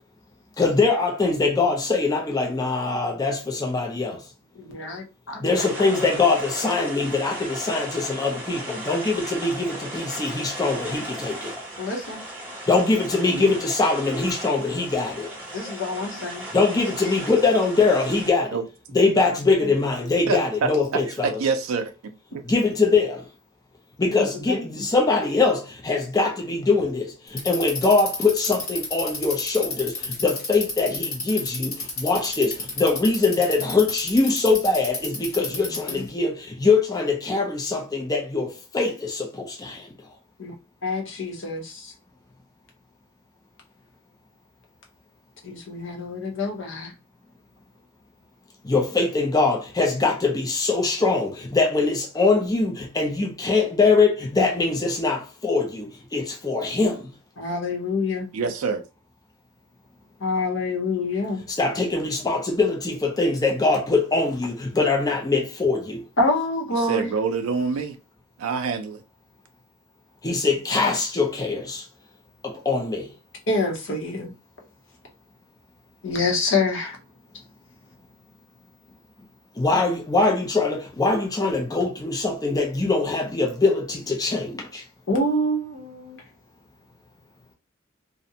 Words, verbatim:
Because there are things that God say, and I'd be like, nah, that's for somebody else. There's some things that God assigned me that I can assign to some other people. Don't give it to me, give it to P C. He's stronger. He can take it. Listen. Don't give it to me, give it to Solomon. He's stronger. He got it. This is all I'm saying. Don't give it to me. Put that on Daryl. He got it. They back's bigger than mine. They got it. No offense, fellas. Yes, sir. Give it to them. Because get, somebody else has got to be doing this. And when God puts something on your shoulders, the faith that he gives you, watch this. The reason that it hurts you so bad is because you're trying to give, you're trying to carry something that your faith is supposed to handle. Ah, Jesus. Teach me how to let it go by. Your faith in God has got to be so strong that when it's on you and you can't bear it, that means it's not for you. It's for him. Hallelujah. Yes, sir. Hallelujah. Stop taking responsibility for things that God put on you but are not meant for you. Oh, Lord. He said, roll it on me. I'll handle it. He said, cast your cares upon me. Care for you. Yes, sir. Why are you, why are you trying to why are you trying to go through something that you don't have the ability to change? Ooh.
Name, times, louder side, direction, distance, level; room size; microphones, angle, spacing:
voice 1, 0.6-4.2 5.4-11.5 12.7-15.3 16.5-18.6 18.9-21.4 22.4-23.2 24.0-39.9 48.6-57.0 61.5-66.0 70.2-71.8 72.4-73.1 79.6-84.8, left 3 dB, 20° left, 0.4 m, -23 dB
voice 2, 4.6-6.1 11.8-12.2 15.5-16.4 19.6-19.7 24.1-24.6 35.4-36.1 40.4-40.5 40.8-41.9 45.4-46.9 57.4-58.3 60.2-61.4 66.2-67.1 73.5-74.3 76.0-77.0 85.1-86.2, left 2 dB, 65° left, 0.8 m, -27 dB
sound 1, 5.5-18.3, right 1 dB, 10° right, 0.8 m, -36 dB
voice 3, 20.3-21.9 22.3-22.4 58.3-58.8 66.9-68.0 68.4-69.0, right 4 dB, 85° right, 0.4 m, -26 dB
Bicycle, 27.3-36.1, left 3 dB, 80° left, 1.3 m, -31 dB
2.5 x 2.1 x 2.7 m
head